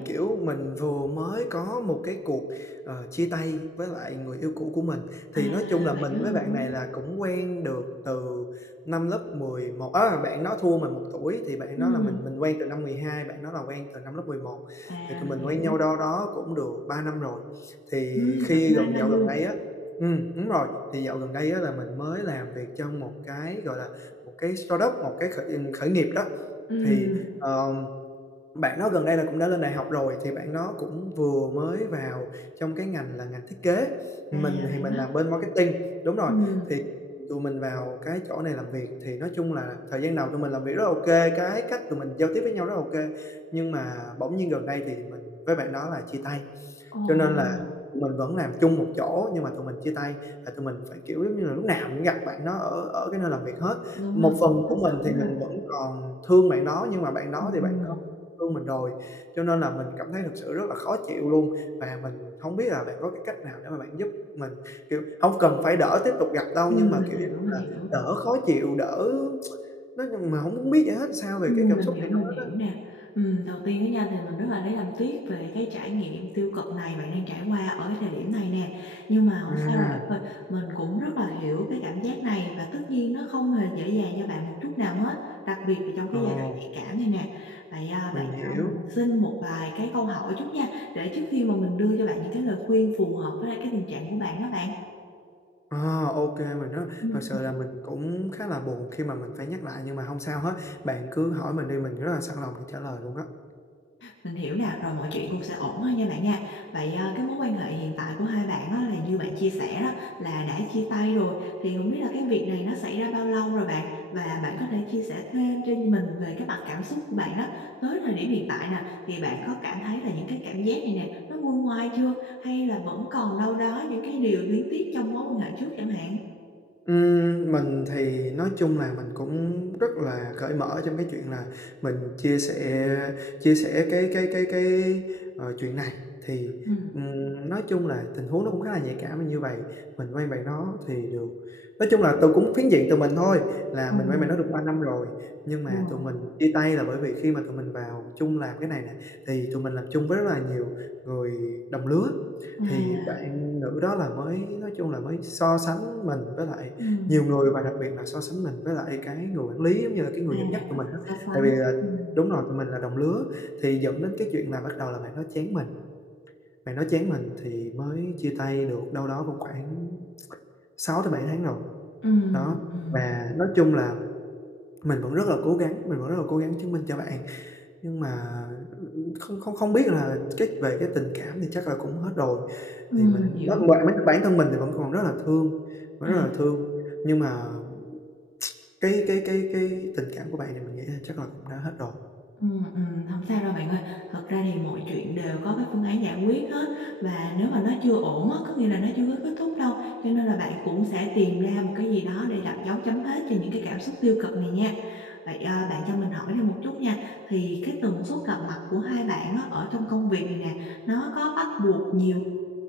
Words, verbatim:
Kiểu, mình vừa mới có một cái cuộc, ờ, chia tay với lại người yêu cũ của mình, À, thì nói chung là vậy mình với bạn này ư? là cũng quen được từ năm lớp mười một á, bạn đó thua mình một tuổi thì bạn đó là mình Ừm. mình quen từ năm mười hai, bạn đó là quen từ năm lớp mười một, thì À, tụi mình mình quen nhau hiểu. đâu đó cũng được ba năm rồi. Thì Ừm, khi tận ba gần dạo năm gần đây luôn. á ừm, đúng rồi, thì dạo gần đây á là mình mới làm việc trong một cái, gọi là, một cái startup, một cái khởi ừm, khởi nghiệp đó. Thì, Ừm. ờm, bạn đó gần đây là cũng đã lên đại học rồi, thì bạn đó cũng vừa mới vào trong cái ngành là ngành thiết kế, À, mình thì vậy mình làm hả? bên marketing đúng rồi, thì Ừm. tụi mình vào cái chỗ này làm việc thì nói chung là thời gian đầu tụi mình làm việc rất là ô kê, cái cách tụi mình giao tiếp với nhau rất là ô kê. Nhưng mà bỗng nhiên gần đây thì mình với bạn đó là chia tay, cho nên là Ồ! tụi mình vẫn làm chung một chỗ nhưng mà tụi mình chia tay, và tụi mình phải, kiểu, giống như là, lúc nào cũng gặp bạn đó ở ở cái nơi làm việc hết. Đúng rồi, Một phần của thật mình sự thì mình ha. vẫn còn thương bạn đó, nhưng mà bạn đó thì bạn đó Ừm. thương mình rồi, cho nên là mình cảm thấy thực sự rất là khó chịu luôn. Và mình hông biết là bạn có cái cách nào để mà bạn giúp mình, kiểu, hông cần phải đỡ tiếp tục gặp đâu, nhưng Ừm, mà, mình kiểu, giống hiểu, như mình là hiểu. đỡ khó chịu, đỡ nói chung mà hổng hông biết giải thích sao về cái Ừm, cảm mình xúc này hiểu, luôn mình hết á. hiểu nè. Ừm, đầu tiên á nha, thì mình rất là lấy làm tiếc về cái trải nghiệm tiêu cực này bạn đang trải qua ở cái thời điểm này nè. Nhưng mà hổng sao đâu bạn Ừm. ơi, mình cũng rất là hiểu cái cảm giác này và tất nhiên nó không hề dễ dàng cho bạn một chút nào hết, đặc biệt là trong cái giai đoạn Ồ. nhạy cảm này nè. Vậy, à, bạn Mình cho hiểu. mình xin một vài cái câu hỏi chút nha, để trước khi mà mình đưa cho bạn những cái lời khuyên phù hợp với lại cái tình trạng của bạn á bạn. À, ô kê, mình á thật Ừm. sự là mình cũng khá là buồn khi mà mình phải nhắc lại nhưng mà hông sao hết, bạn cứ hỏi mình đi, mình rất là sẵn lòng để trả lời luôn á. Mình hiểu nè, rồi mọi chuyện cũng sẽ ổn thôi nha bạn nha. Vậy, à, cái mối quan hệ hiện tại của hai bạn á là như bạn chia sẻ đó là đã chia tay rồi, thì hổng biết là cái việc này nó xảy ra bao lâu rồi bạn? Và bạn có thể chia sẻ thêm cho như mình về cái mặt cảm xúc của bạn đó, tới thời điểm hiện tại nè, thì bạn có cảm thấy là những cái cảm giác này nè, nó nguôi ngoai chưa? Hay là vẫn còn đâu đó những cái điều luyến tiếc trong mối quan hệ trước chẳng hạn? Ừm, mình thì nói chung là mình cũng rất là cởi mở trong cái chuyện là mình chia sẻ chia sẻ cái cái cái cái, ờ, chuyện này. Thì, Ừm. ừm, nói chung là tình huống nó cũng khá là nhạy cảm là như vầy, mình quen bạn đó thì được nói chung là từ cũng phiến diện từ mình thôi, là mình quen bạn Ừm. đó được ba năm rồi, nhưng mà tụi Ừm. mình chia tay là bởi vì khi mà tụi mình vào chung làm cái này nè, thì tụi mình làm chung với rất là nhiều người đồng lứa. Thì À. bạn nữ đó là mới nói chung là mới so sánh mình với lại Ừm. nhiều người và đặc biệt là so sánh mình với lại cái người quản lý, giống như là cái À, người dẫn dắt tụi có mình sự á. so Tại vì sánh, là ừm. đúng rồi, tụi mình là đồng lứa, thì dẫn đến cái chuyện là bắt đầu là bạn đó chán mình. Bạn đó chán mình thì mới chia tay được đâu đó cũng khoảng sáu tới bảy tháng rồi. Ừm, Đó, ừm. và nói chung là mình vẫn rất là cố gắng, mình vẫn rất là cố gắng chứng minh cho bạn, nhưng mà, ừm, ừm, không không không biết là cái về cái tình cảm thì chắc là cũng hết rồi. Thì Ừm, mình mình nó hiểu. bản bản thân mình thì vẫn còn rất là thương, vẫn rất À. là thương, nhưng mà cái cái cái cái tình cảm của bạn thì mình nghĩ là chắc là cũng đã hết rồi. Ừm, ừm, hổng sao đâu bạn ơi. Thật ra thì mọi chuyện đều có cái phương án giải quyết hết, và nếu mà nó chưa ổn á, có nghĩa là nó chưa có kết thúc đâu, cho nên là bạn cũng sẽ tìm ra một cái gì đó để đặt dấu chấm hết cho những cái cảm xúc tiêu cực này nha. Vậy, à, bạn cho mình hỏi thêm một chút nha, thì cái tần suất gặp mặt của hai bạn á, ở trong công việc này nè, nó có bắt buộc nhiều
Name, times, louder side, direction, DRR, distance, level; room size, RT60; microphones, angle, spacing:
voice 1, 0.0-8.5 8.9-19.5 20.0-24.1 24.4-26.3 26.8-27.1 27.4-27.9 28.5-34.0 34.3-36.4 36.7-36.8 37.2-46.4 47.1-47.6 47.9-58.0 58.4-64.1 64.3-67.6 67.9-69.4 70.0-72.5 79.5-80.0 86.1-86.6 88.1-88.8 95.7-103.3 126.9-136.5 136.9-145.1 145.5-152.2 152.4-161.8 162.2-165.7 166.7-170.1 170.8-171.6 172.3-172.6 172.9-174.0 174.8-185.6 186.0-186.6 187.0-188.0 188.4-188.5 188.8-192.0, left 1 dB, 15° left, 7 dB, 1.7 m, -27 dB
voice 2, 5.3-6.7 11.8-12.2 14.9-15.8 18.1-19.3 26.7-27.3 34.3-35.1 36.3-36.7 46.9-47.7 54.0-54.4 55.0-55.3 57.4-58.0 66.7-67.9 71.5-94.7 97.0-97.4 104.0-126.2 136.6-136.9 143.9-144.4 145.6-146.1 152.6-153.2 156.8-157.2 160.3-160.6 161.1-161.5 161.8-162.2 172.0-173.0 182.9-183.6 186.0-186.3 192.4-212.2, left 1 dB, 70° left, -3 dB, 3.0 m, -27 dB
25.5 x 22.5 x 7.9 m, 2.3 s
head